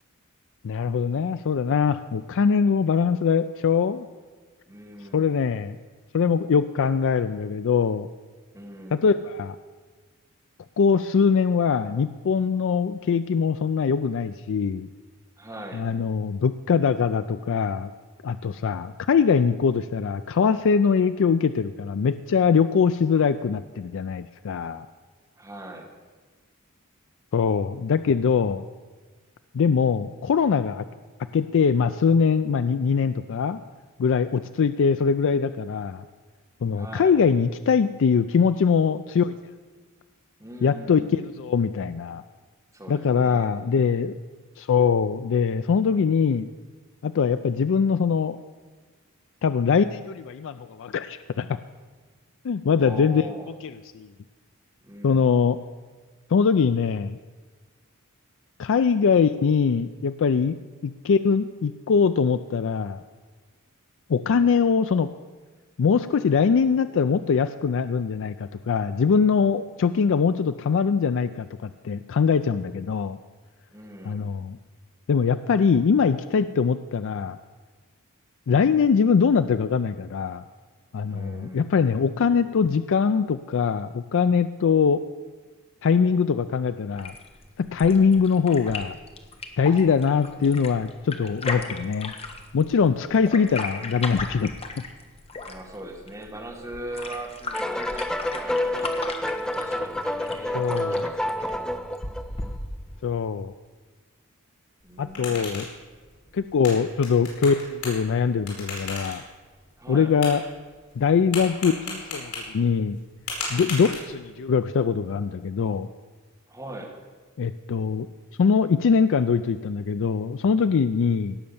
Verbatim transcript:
なるほどね。そうだな。お金のバランスでしょ。うそれん。ね、それもよく考えるんだけど、うん。例えば、ここ数年は日本の景気もそんな良くないし、はい。あの、物価高だとか、あとさ、海外に行こうとしたら、為替の影響を受けてるから、めっちゃ旅行しづらくなってるじゃないですか。はい。そう。だけど、でも、コロナが明けて、まあ数年、まあににねんとかぐらい落ち着いて、それぐらいだから、その、海は外に行きたいっていう気持ちも強い。い。うやっと行けん。るぞ、みたいな。だそうですね。から、で、そう。で、その時に、あとはやっぱり自分のその、多分来年よりは今の方が若いから、まだ全然動おけるし、ー。うそん。の、その時にね、海外にやっぱり行ける、行こうと思ったら、お金をその、もう少し来年になったらもっと安くなるんじゃないかとか、自分の貯金がもうちょっと貯まるんじゃないかとかって考えちゃうんだけど、うん。あの、でもやっぱり今行きたいって思ったら、来年自分どうなってるか分かんないから、あの、やっうん。ぱりね、お金と時間とか、お金とタイミングとか考えたら、タイミングの方が大事だなっていうのはちょっと思ってるね。もちろん使いすぎたらダメなんだけど。まあそうですね。バランスは常にそそう。そう。あと、結構ちょっと教育で悩んでるところだから、俺がは大学いちねん生の時にド、ドイツに留学したことがあるんだけど、い。はい。えっと、そのいちねんかんドイツ行ったんだけど、その時に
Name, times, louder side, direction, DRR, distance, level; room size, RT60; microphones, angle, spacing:
voice 1, 0.6-4.1 5.1-5.8 6.1-8.1 8.9-9.6 10.8-14.9 15.7-17.9 18.2-24.9 27.3-28.6 29.5-30.9 31.3-33.6 34.0-36.0 36.6-39.3 40.6-42.2 42.9-44.1 44.6-46.5 47.0-48.4 49.4-51.5 52.4-53.3 53.9-54.1 55.0-55.6 56.3-57.2 58.6-60.6 60.8-63.0 64.1-65.1 65.8-73.2 74.0-74.6 75.1-77.4 78.5-80.4 80.9-85.0 85.8-87.1 87.6-89.0 89.6-92.1 92.5-94.5 100.5-101.0 103.0-103.5 105.0-105.7 106.3-109.2 109.9-110.4 111.0-113.0 113.5-115.9 117.4-118.1 118.4-121.4, left 6 dB, 60° left, 11 dB, 0.4 m, -22 dB
voice 2, 4.7-5.4 8.5-9.1 15.4-15.9 25.4-25.9 36.7-37.1 40.4-41.3 42.7-43.5 52.8-53.5 54.8-55.3 73.7-74.3 81.1-81.7 93.6-94.1 95.5-98.9 99.4-101.6 104.8-105.7 109.8-110.1 116.5-116.9, right 1 dB, 15° right, 0 dB, 2.1 m, -40 dB
sound 1, 86.9-103.0, left 3 dB, 25° left, 1.2 m, -37 dB
sound 2, 97.5-102.5, left 1 dB, 5° left, 0.5 m, -28 dB
sound 3, 104.8-114.5, left 3 dB, 80° left, 4.7 m, -38 dB
17.5 x 6.4 x 7.1 m, 1.4 s
head